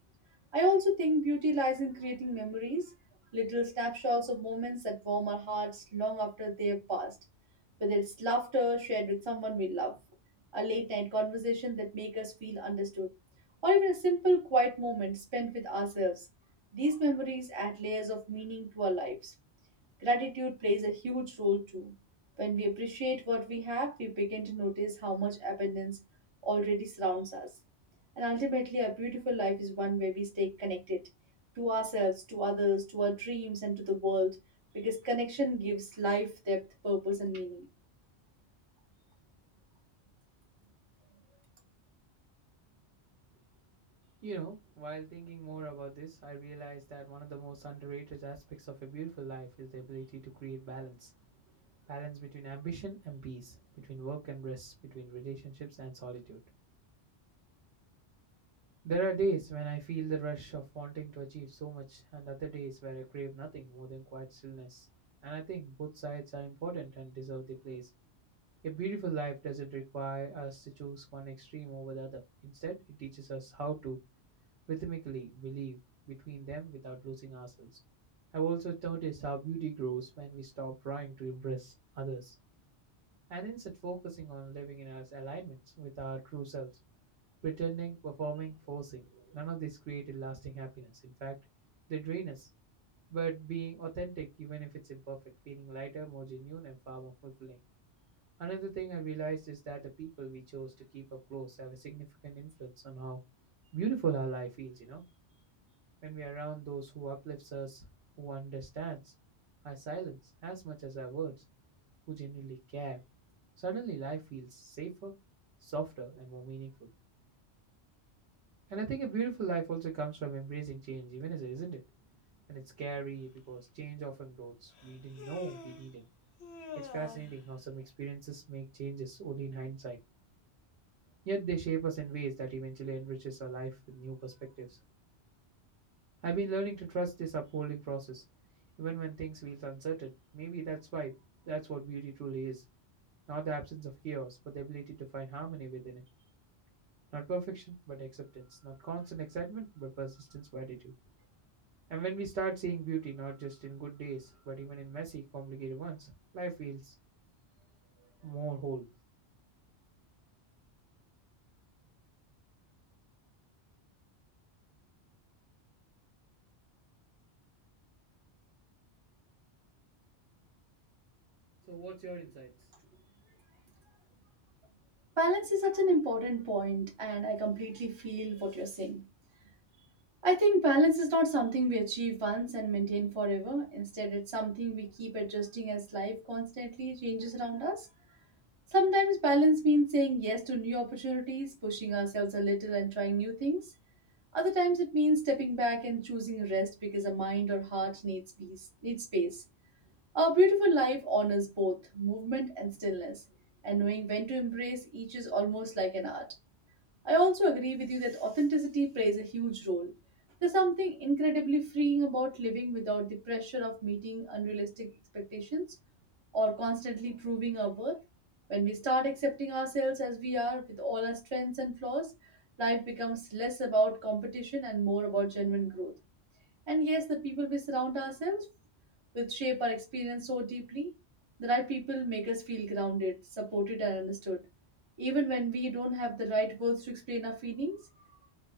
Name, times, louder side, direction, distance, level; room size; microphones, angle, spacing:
voice 1, 0.5-2.9 3.3-7.1 7.8-10.0 10.5-13.1 13.6-16.2 16.7-19.3 20.0-21.9 22.4-26.0 26.4-27.5 28.2-31.0 31.6-34.4 34.7-37.7 175.2-179.0 180.2-187.9 188.7-193.7 194.3-198.6 198.8-199.4 200.1-203.2 203.6-206.3 207.0-209.9 210.4-215.7 216.3-218.0 218.5-222.1 222.6-225.9 226.7-228.5 229.1-230.9 231.4-234.4 235.0-237.8, right 1 dB, 35° right, 0.5 m, -31 dB
voice 2, 44.2-51.1 51.9-56.4 58.8-64.9 65.2-67.9 68.6-74.0 74.7-75.8 76.1-77.7 78.3-82.3 83.3-86.7 87.4-91.3 91.9-92.5 93.1-95.2 95.5-97.6 98.4-103.2 103.7-105.0 106.0-107.8 108.2-109.1 109.6-111.3 112.1-113.0 113.6-115.1 115.6-116.7 118.7-121.8 122.5-126.0 126.8-130.0 131.2-134.8 136.2-138.2 138.8-141.1 141.4-142.6 143.3-146.0 147.1-150.9 151.9-156.9 158.2-158.9 171.6-172.7, right 5 dB, 70° right, 0.9 m, -39 dB
Human voice, 123.4-123.5 124.7-125.9 126.4-127.4, left 5 dB, 75° left, 0.9 m, -46 dB
2.5 x 2.3 x 2.4 m
omnidirectional pair, 1.1 m